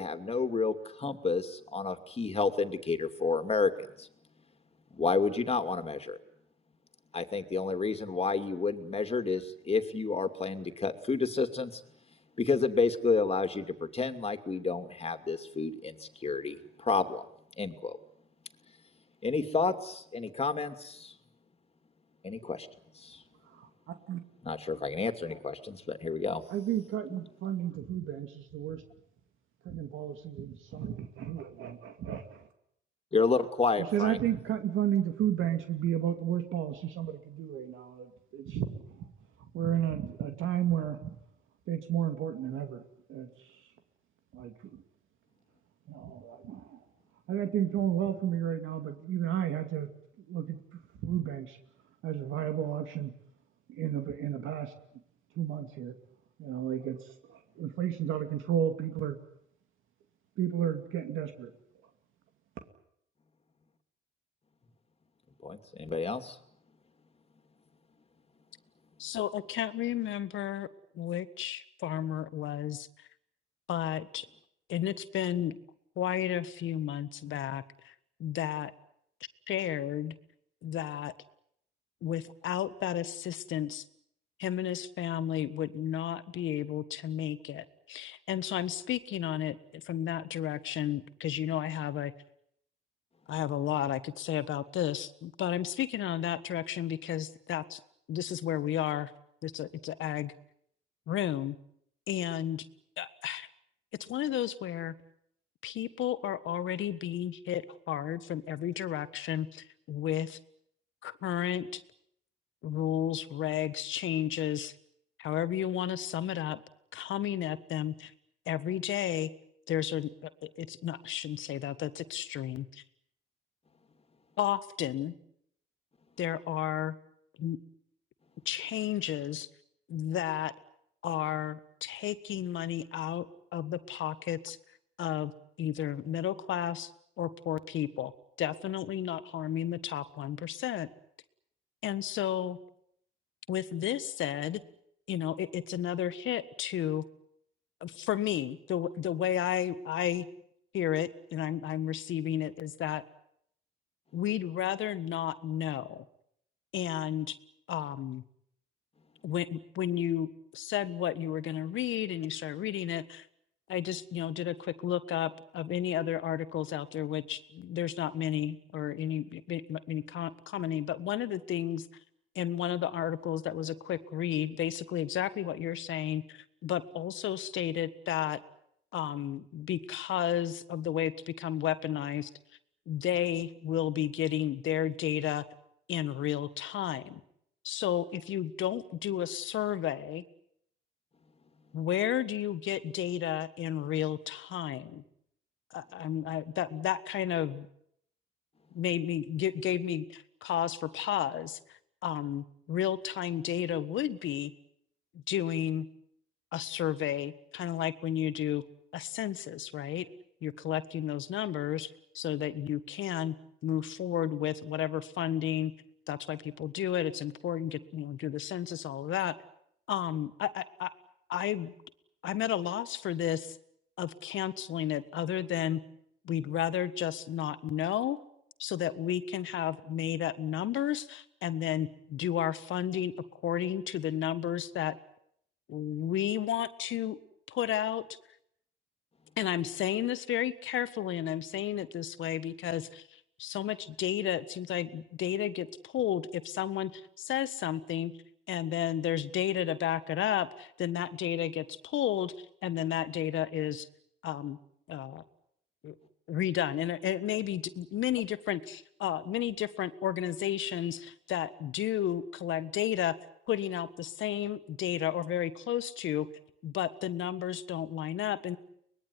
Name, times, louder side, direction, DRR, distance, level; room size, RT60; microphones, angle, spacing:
voice 1, 0.0-4.1 4.9-6.2 7.1-11.8 12.4-17.2 17.6-18.0 19.2-21.1 22.2-22.7 22.9-23.2 24.4-26.4 33.1-34.2 65.4-66.4 77.3-77.4, left 4 dB, 30° left, 9 dB, 2.6 m, -30 dB
voice 2, 23.5-24.2 26.5-28.8 29.6-32.5 33.9-39.1 39.4-41.2 41.7-42.8 43.1-43.6 44.3-44.8 45.9-46.8 47.3-49.9 50.3-50.6 51.0-51.6 52.0-53.1 53.7-54.7 55.4-56.0 56.4-59.2 60.4-61.5, right 10 dB, 85° right, 7 dB, 2.5 m, -32 dB
voice 3, 69.0-70.7 70.9-72.9 73.7-74.2 74.7-75.6 76.0-77.9 78.2-78.7 79.5-80.1 80.6-81.1 82.0-83.9 84.4-92.1 93.3-97.8 98.1-99.1 99.4-100.3 101.1-101.6 102.1-102.6 103.0-103.5 104.0-104.9 105.6-110.4 111.0-111.8 112.6-114.7 115.2-116.6 116.9-118.1 118.5-119.3 119.7-122.8 124.4-125.1 126.2-126.9 127.4-127.6 128.4-129.5 129.9-130.5 131.0-134.6 135.0-135.3 135.6-136.9 137.2-138.1 138.4-140.9 141.8-142.6 143.5-144.6 145.1-147.0 147.8-150.3 150.7-153.0 154.1-156.0 156.7-157.4 157.7-158.2 159.2-160.3 160.5-163.3 163.7-171.9 172.3-178.4 178.9-182.3 182.9-185.4 185.9-187.2 187.6-190.2 191.7-195.0 195.7-197.7 198.7-201.6 202.0-204.5 205.1-205.9 206.5-208.6 208.9-210.0 210.4-211.9 212.1-213.3 213.6-215.7 216.1-219.3 219.9-220.9 221.3-221.7 222.2-223.6 224.0-225.8 226.2-228.2 228.6-233.1 233.4-235.0 235.7-237.2 237.5-238.0 239.4-243.0 243.4-248.1 248.5-253.9 254.2-254.6 254.9-255.2 255.8-255.9 256.3-263.2 263.5-266.3 266.6-268.6, left 11 dB, 75° left, 14 dB, 1.5 m, -32 dB
24.0 x 20.5 x 9.8 m, 0.71 s
cardioid pair, 90°, 20 cm